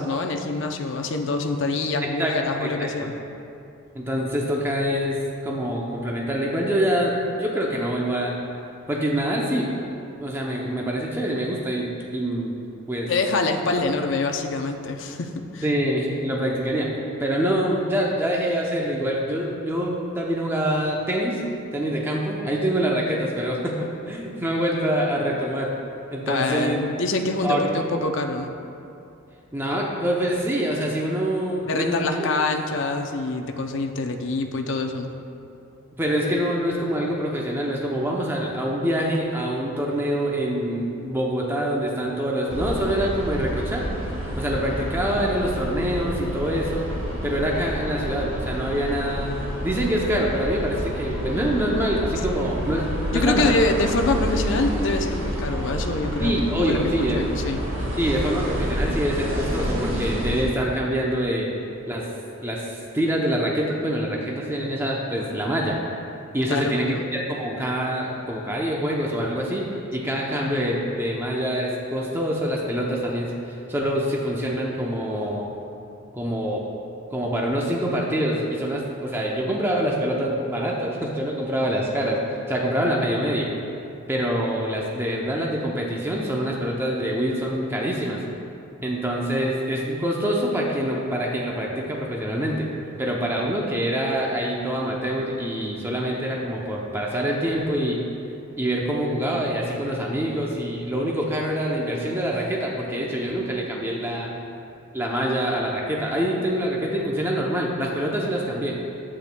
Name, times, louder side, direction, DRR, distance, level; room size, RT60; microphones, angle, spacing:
voice 1, 0.0-3.1 13.1-15.6 26.3-28.5 31.6-35.1 53.1-56.4 56.7-57.6 66.5-67.0, left 3 dB, 60° left, 4 dB, 0.6 m, -25 dB
voice 2, 2.0-2.3 2.6-3.1 3.9-5.2 5.4-8.3 8.9-9.7 10.2-12.5 12.9-13.1 15.6-16.9 17.2-21.4 21.7-25.7 26.1-26.8 27.4-27.7 29.5-32.1 36.0-43.9 44.4-46.9 47.2-49.3 49.6-52.9 53.1-53.5 56.2-57.2 58.0-61.5 61.9-62.1 62.4-65.8 66.3-75.4 76.1-76.6 77.1-82.2 82.5-83.5 84.1-88.2 88.8-92.7 93.0-98.0 98.6-104.4 104.9-108.8, equal, 10° right, -2 dB, 0.7 m, -25 dB
sound 1, 42.5-60.4, equal, 65° right, 1.9 m, -29 dB
10.5 x 8.6 x 2.2 m, 2.6 s
head